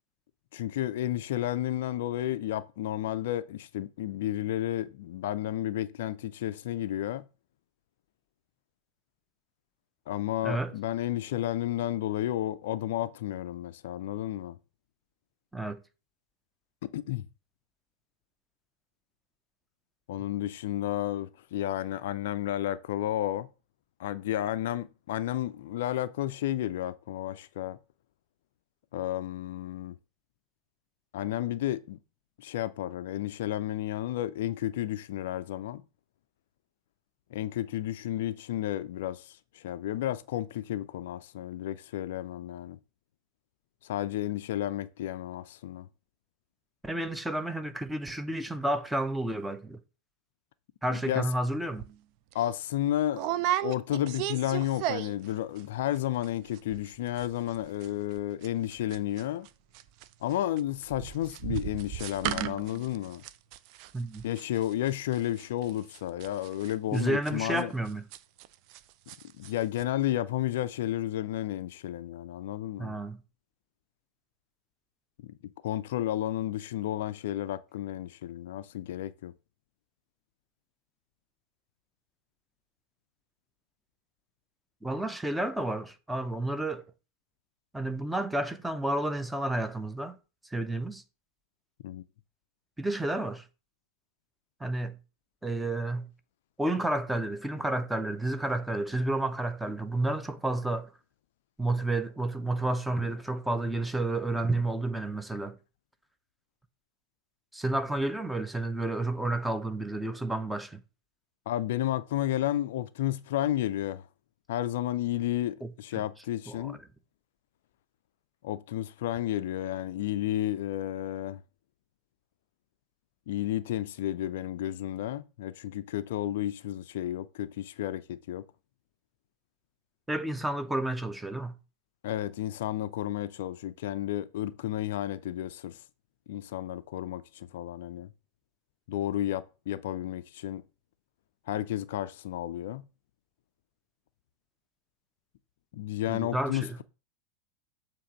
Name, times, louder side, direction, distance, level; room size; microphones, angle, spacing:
voice 1, 0.5-7.2 10.1-14.6 16.8-17.3 20.1-23.5 24.0-27.8 28.9-30.0 31.1-32.0 32.4-35.8 37.3-42.8 43.8-45.9 50.9-51.3 52.3-59.5 60.2-63.2 64.2-67.7 69.4-73.0 75.2-75.3 75.6-79.3 91.8-92.0 111.5-114.1 114.5-116.8 118.4-121.4 123.3-128.4 132.0-135.8 136.3-138.1 138.9-140.6 141.5-142.8 145.7-146.8, left 13 dB, 55° left, 0.3 m, -32 dB
voice 2, 46.8-49.8 50.8-51.9 63.9-64.3 66.9-68.0 72.8-73.2 84.8-86.8 87.7-90.2 90.5-91.0 92.8-93.4 94.6-95.0 95.4-96.1 96.6-100.9 101.6-105.6 107.5-110.8 116.5-116.7 130.1-131.6 146.1-146.8, right 2 dB, 5° right, 0.6 m, -31 dB
sound 1, 51.8-51.9 52.3-52.5 53.1-55.3 55.6-56.0 56.2-56.3 56.5-56.9 57.2-59.5 59.7-68.8 69.1-69.5 69.8-69.9, right 13 dB, 45° right, 0.4 m, -35 dB
7.1 x 2.9 x 5.9 m
figure-of-eight pair, 90°, 0 cm